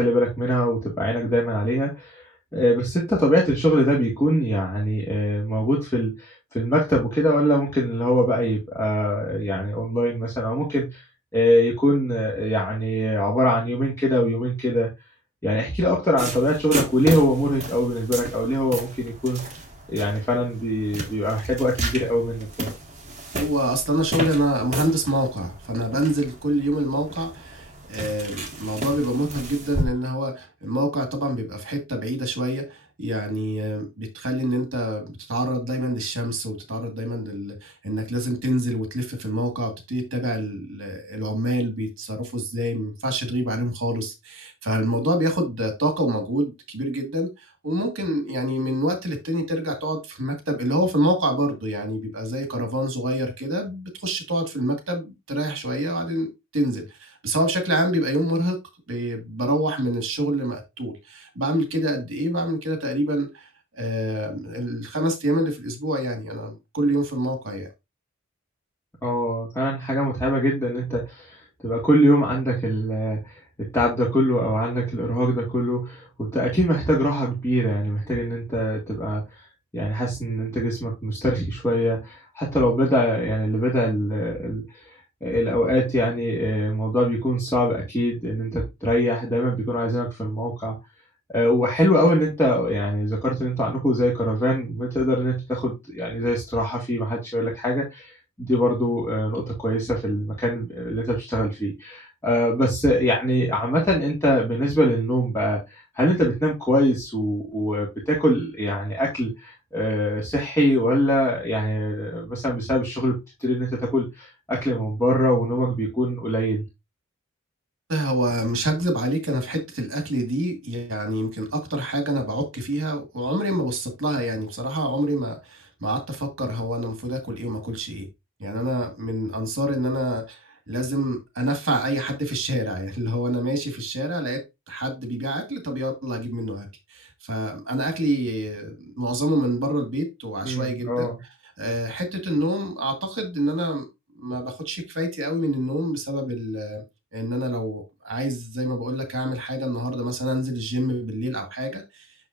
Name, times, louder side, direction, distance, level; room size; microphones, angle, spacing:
voice 1, 0.0-11.0 11.3-14.9 15.4-19.4 19.9-22.7 69.0-71.4 71.6-79.4 79.7-84.9 85.2-90.8 91.3-116.6 140.4-141.2, equal, 15° left, 1.6 m, -23 dB
sound 1, 16.2-29.9, right 1 dB, 35° right, 1.7 m, -33 dB
voice 2, 23.4-58.6 58.9-63.5 63.7-67.7 117.9-128.1 128.4-141.1 141.6-143.9 144.2-146.8 147.1-152.1, right 1 dB, 70° right, 1.6 m, -26 dB
7.7 x 6.2 x 2.5 m
head